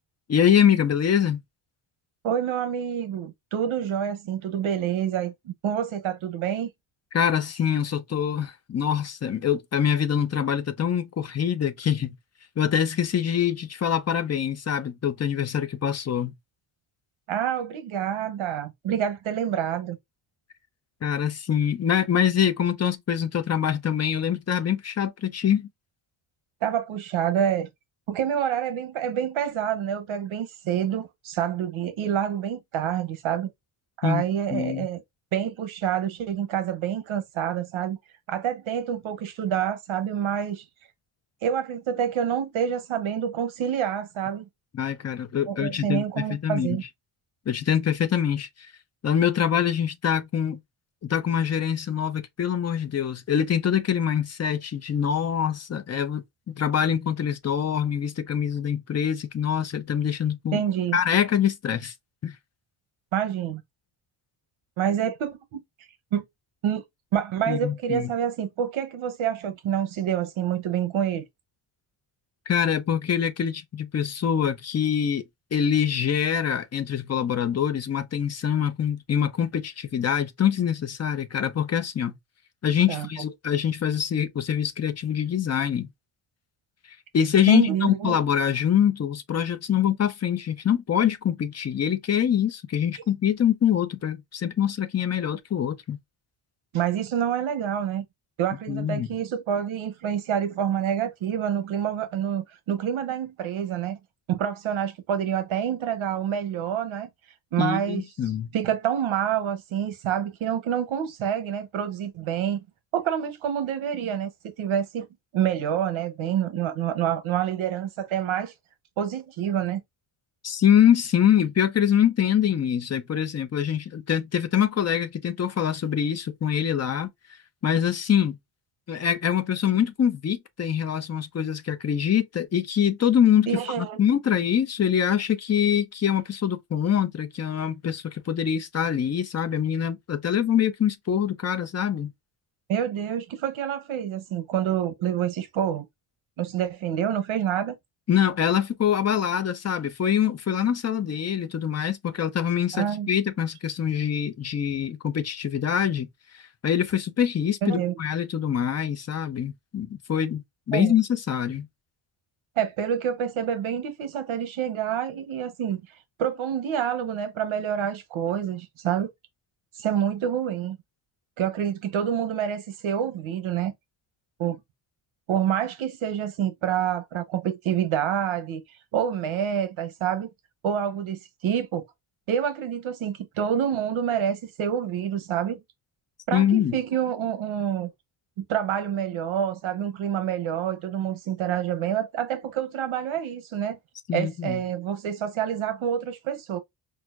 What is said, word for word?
E aí, amiga, beleza? Oi, meu amigo, tudo jóia, assim, tudo beleza? E com você tá tudo bem? Cara, assim, eu só tô. Nossa, eu... a minha vida no trabalho tá tão corrida que eu até esqueci de, de te falar parabéns, sabe, pelo teu aniversário que passou. Ah, obrigada. Obrigada por ter lembrado. Cara, assim. Mas, mas e aí, como estão as coisas no teu trabalho também? Eu lembro que tava bem puxado pra ti. Tava puxado, é. Porque meu horário é bem, é bem pesado, né? Eu pego bem cedo, sabe, do dia, e largo bem tarde, sabe? Sim, Aí sim. é, é é bem puxado, eu chego em casa bem cansada, sabe? Até tento um pouco estudar, sabe? Mas eu acredito até que eu não esteja sabendo conciliar, sabe? Ai, cara, eu, eu Eu não te sei entendo nem como fazer. perfeitamente. Eu te entendo perfeitamente. Lá no meu trabalho, a gente tá com, tá com uma gerência nova que, pelo amor de Deus, ele tem todo aquele mindset de, nossa, é, eu trabalho enquanto eles dormem, vista a camisa da empresa, que, nossa, ele tá me deixando com Entendi, careca de estresse. imagino. Mas é Hum, hum, ma- Mas eu Sim, queria sim. saber assim, por que que você achou que não se deu assim muito bem com ele? Cara, é porque ele é aquele tipo de pessoa que ele gera entre os colaboradores uma tensão uma com- e uma competitividade tão desnecessária, cara, porque assim, ó, a gente Tá. faz, o- a gente faz o, ser- o serviço criativo de design. E se a gente Entendi. não colaborar junto, os projetos não vão para frente, a gente não pode competir. E ele quer isso, que a gente compita um com o outro, para sempre mostrar quem é melhor do que o outro. Mas isso não é legal, né? Eu acredito até que Hum, isso pode influenciar de forma negativa no clima, no, no clima da empresa, né? Um profissionais que poderiam até entregar o melhor, né? Mas Isso. fica tão mal assim, sabe? Que não, que não consegue, né? Produzir bem, ou pelo menos como deveria, né? Se tivesse melhor, né? Bem, numa, numa, numa liderança até mais positiva, né? Sim, sim, e pior que eles não entendem isso. Aí, por exemplo, a gente te- teve até uma colega que tentou falar sobre isso com ele lá, mas assim, é, é uma pessoa muito convicta em relação às coisas que acredita e que todo mundo que fala Uhum. contra isso, ele acha que, que é uma pessoa do contra, que é uma pessoa que poderia estar ali, sabe? A menina até levou meio que um esporro do cara, sabe? Meu Deus, o que foi que ela fez, assim, quando levou esse esporro? Não se defendeu, não fez nada? Não, ela ficou abalada, sabe? Foi, um, foi lá na sala dele e tudo mais, porque ela estava meio Ah, insatisfeita com essa questão de, de competitividade. Aí ele foi super meu ríspido Deus. com ela e tudo mais, sabe? Foi bem É, desnecessário. é, pelo que eu percebo, é bem difícil até de chegar e, e, assim, propor um diálogo, né, para melhorar as coisas, sabe? Isso é muito ruim, porque eu acredito que todo mundo merece ser ouvido, né? Por, por mais que seja, assim, para para competitividade, ou metas, sabe? Ou algo desse tipo, eu acredito, assim, que todo mundo merece ser ouvido, sabe? Para que Sim, fique um, um, um um trabalho melhor, sabe, um clima melhor e todo mundo se interaja bem, até porque o trabalho é isso, né? sim. É, é você socializar com outras pessoas.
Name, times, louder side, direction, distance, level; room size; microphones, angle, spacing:
voice 1, 0.3-1.4 7.1-12.1 12.6-16.3 21.0-25.7 34.0-34.2 34.5-34.9 44.7-46.8 47.5-48.5 49.0-50.6 51.0-60.6 60.9-61.9 62.2-62.3 67.5-68.1 72.5-75.2 75.5-82.2 82.6-85.9 87.1-96.0 98.7-99.1 107.6-108.5 120.4-127.1 127.6-128.4 128.9-142.1 148.1-156.1 156.3-161.7 186.3-186.8 194.1-194.6, left 9 dB, 35° left, 0.5 m, -24 dB
voice 2, 2.2-6.7 17.3-20.0 26.6-27.7 28.1-33.5 34.0-35.0 35.3-38.0 38.3-40.6 41.4-44.5 45.5-46.8 60.5-61.0 63.1-63.6 64.8-65.6 66.1-66.2 66.6-66.8 67.1-71.2 82.9-83.1 87.5-88.2 92.9-93.0 96.7-98.0 98.4-104.0 104.3-107.1 107.5-108.0 108.5-112.6 112.9-115.1 115.3-118.5 119.0-119.8 133.5-134.0 142.7-145.9 146.4-147.7 152.7-153.1 157.6-157.9 160.7-160.9 162.6-165.8 166.2-169.1 169.7-170.8 171.4-173.7 174.4-174.6 175.3-180.3 180.6-181.8 182.3-185.6 186.3-187.9 188.4-193.8 194.1-196.6, right 9 dB, 75° right, 0.8 m, -27 dB
6.1 x 2.1 x 2.4 m
wide cardioid pair, 155°, 48 cm